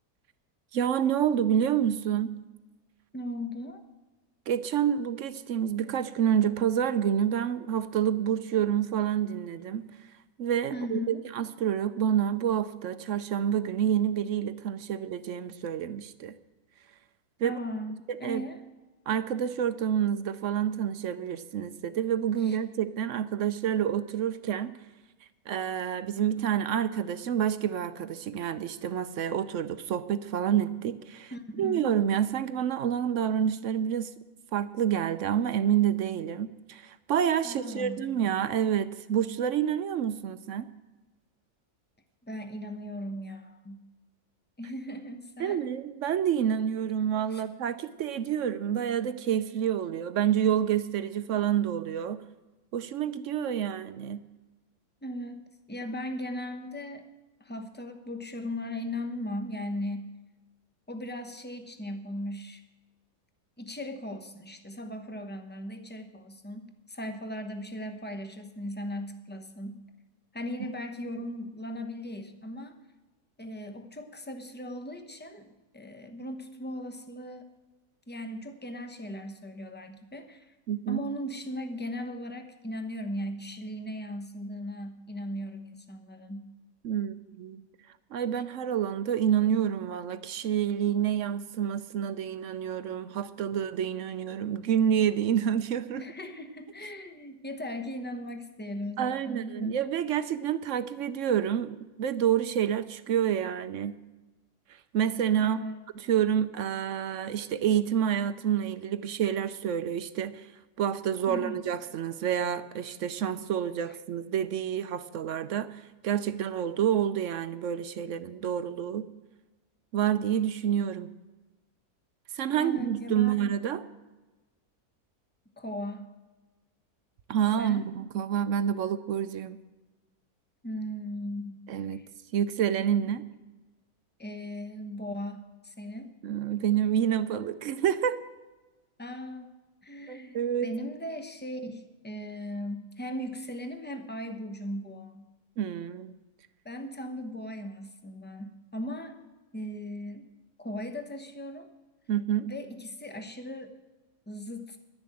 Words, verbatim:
Ya ne oldu biliyor musun? Ne oldu? Geçen bu geçtiğimiz birkaç gün önce pazar günü ben haftalık burç yorumu falan dinledim. Hı Ve hı. oradaki astrolog bana bu hafta çarşamba günü yeni biriyle tanışabileceğimi söylemişti. Ve bana Aa, işte, evet, e? arkadaş ortamınızda falan tanışabilirsiniz dedi. Ve bugün gerçekten arkadaşlarla otururken e, bizim bir tane arkadaşım başka bir arkadaşı geldi, işte masaya oturduk, sohbet falan ettik. Hı hı. Bilmiyorum ya, sanki bana olan davranışları biraz farklı geldi ama emin de değilim. Bayağı Allah şaşırdım Allah. ya, evet. Burçlara inanıyor musun sen? Ben inanıyorum ya. Sen? Evet, ben de inanıyorum valla. Takip de ediyorum. Bayağı da keyifli oluyor. Bence yol gösterici falan da oluyor. Hoşuma gidiyor yani. Evet. Ya ben genelde haftalık burç yorumlarına inanmam. Yani o biraz şey için yapılmış. İçerik olsun işte. Sabah programlarında içerik olsun. Sayfalarda bir şeyler paylaşılsın, insanlar tıklasın. Hani yine belki yorumlanabilir ama e, o çok kısa bir süre olduğu için e, bunun tutma olasılığı yani çok genel şeyler söylüyorlar gibi. Hı hı. Ama onun dışında genel olarak inanıyorum yani kişiliğine yansıdığına inanıyorum insanların. Hmm. Ay, ben her alanda inanıyorum valla. Kişiliğine yansımasına da inanıyorum. Haftalığı da inanıyorum. Günlüğe de inanıyorum. Yeter ki inanmak isteyelim zaten. Aynen. Ya ve gerçekten takip ediyorum ve doğru şeyler çıkıyor yani. Mesela Evet. atıyorum eee, işte eğitim hayatımla ilgili bir şeyler söylüyor. İşte bu hafta Hı hı. zorlanacaksınız veya işte şanslı olacaksınız dediği haftalarda gerçekten olduğu oldu, yani böyle şeylerin doğruluğu var diye düşünüyorum. Sen hangi Evet ya burçtun bu ben arada? kova. Ha, Sen? kova, ben de balık burcuyum. Hmm. Evet. Yükselenin ne? Ee, boğa senin. Hmm, benim yine balık. Aa, Evet. benim de şey e, hem yükselenim hem ay burcum boğa. Hmm. Ben tam bir boğayım aslında. Ama e, kovayı da taşıyorum Hı hı. ve ikisi aşırı zıt.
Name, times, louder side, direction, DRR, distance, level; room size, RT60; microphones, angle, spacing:
voice 1, 0.7-2.3 4.5-9.8 10.4-16.3 17.4-17.6 18.2-18.4 19.1-24.8 25.5-31.3 31.6-34.1 34.5-40.7 45.4-52.2 52.7-54.3 80.7-81.0 86.8-87.6 88.1-96.0 99.0-104.0 104.9-105.6 106.1-110.5 110.8-119.1 119.9-121.1 122.3-123.8 127.3-129.6 131.7-132.0 132.3-133.2 136.2-138.2 140.1-140.7 145.6-146.1 152.1-152.5, right 9 dB, 65° right, 12 dB, 0.8 m, -28 dB
voice 2, 3.1-3.8 10.7-11.2 17.4-18.6 22.4-22.6 31.3-31.9 37.4-38.1 42.2-43.8 44.6-45.7 47.3-47.4 55.0-57.1 57.4-60.0 60.9-62.6 63.6-69.8 70.3-72.8 73.4-77.5 78.1-80.5 80.9-86.4 96.0-99.8 105.4-105.8 111.3-111.6 122.5-123.5 125.6-126.0 127.6-127.9 130.6-131.6 131.9-132.1 133.0-133.2 134.2-136.1 139.0-139.5 139.8-145.3 146.6-149.2 149.5-150.3 150.6-151.7 152.4-153.7 154.3-154.8, left 1 dB, 10° left, 6 dB, 0.8 m, -38 dB
11.0 x 10.5 x 7.6 m, 1.2 s
omnidirectional pair, 1.7 m